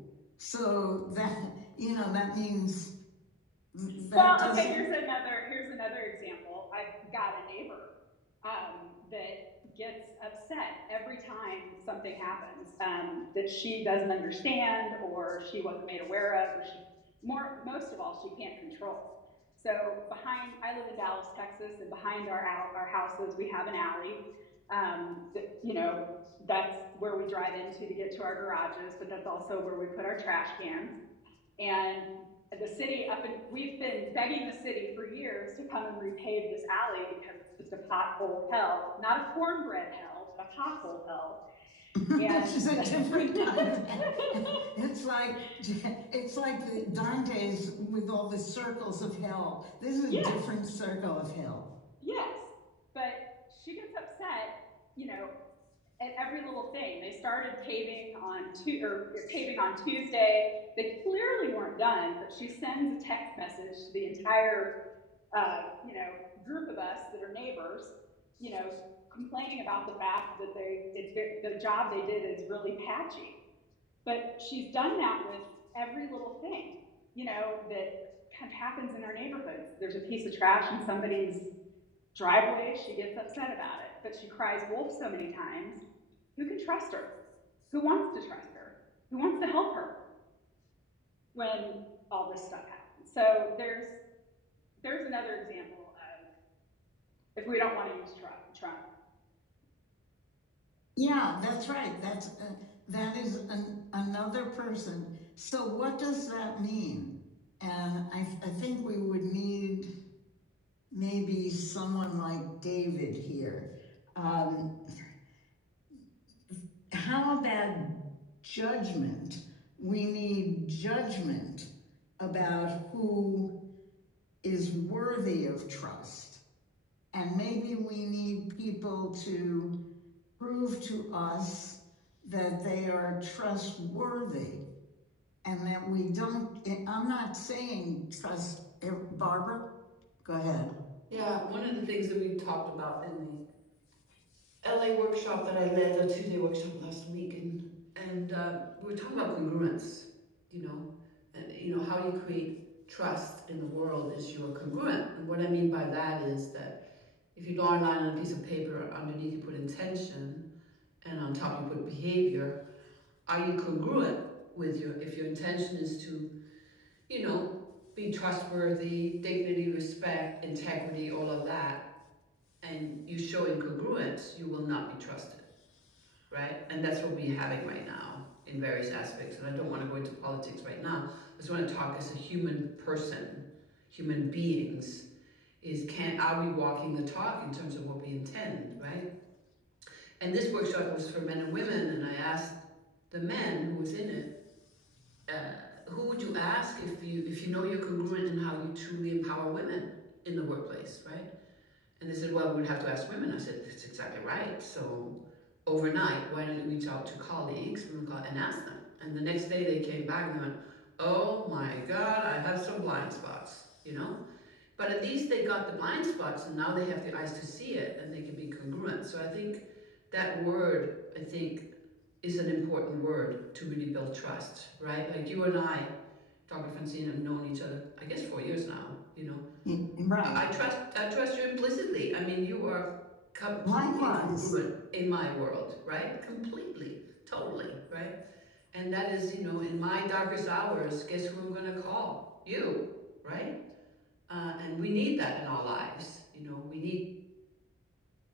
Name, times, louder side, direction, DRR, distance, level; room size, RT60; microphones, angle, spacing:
voice 1, 0.4-2.9 3.7-4.8 41.9-44.0 44.3-44.4 44.8-51.7 101.0-102.6 102.9-105.1 105.4-107.1 107.6-109.9 110.9-113.7 114.2-115.1 115.9-116.0 116.5-116.6 116.9-117.9 118.4-119.4 119.8-121.7 122.2-123.5 124.4-126.3 127.1-129.7 130.4-131.8 132.2-134.6 135.4-138.6 138.8-139.6 140.3-140.7 229.6-230.4 233.7-234.4, left 2 dB, 85° left, 1 dB, 1.6 m, -33 dB
voice 2, 4.2-7.9 8.4-9.3 9.8-9.9 10.2-16.8 17.2-19.1 19.6-24.1 24.7-26.0 26.5-26.6 26.9-30.9 31.6-32.0 32.5-37.3 37.9-40.2 40.5-41.3 41.7-43.7 44.0-44.6 45.4-45.6 50.1-50.3 52.0-52.3 52.9-53.2 53.5-54.5 55.0-55.3 56.0-60.4 60.8-64.7 65.3-66.1 66.5-67.8 68.4-68.8 69.1-73.3 74.1-75.4 75.7-76.7 77.2-77.9 78.3-81.4 82.2-85.7 86.4-87.0 87.7-88.7 89.1-89.9 91.3-91.7 92.1-92.8 93.2-93.8 94.8-96.2 97.4-98.8, left 1 dB, 20° left, -1 dB, 2.2 m, -34 dB
voice 3, 141.1-143.4 144.6-147.7 148.0-150.0 150.5-150.8 151.3-152.5 152.9-156.7 157.4-160.4 161.0-162.9 163.3-164.2 164.5-166.7 167.1-167.5 168.0-171.8 172.6-175.2 176.3-178.2 178.5-183.4 183.9-185.0 185.6-189.0 189.9-192.5 193.1-194.2 195.3-199.9 200.2-201.2 202.0-205.1 205.7-208.7 209.0-219.5 220.1-220.9 221.1-221.5 222.2-225.9 226.5-229.4 230.2-232.9 233.3-234.7 234.9-236.9 237.3-238.1 238.7-242.1 242.5-242.8 243.2-243.5 244.3-247.0, right 1 dB, 75° right, -1 dB, 4.6 m, -34 dB
10.5 x 7.0 x 8.8 m, 1.0 s
head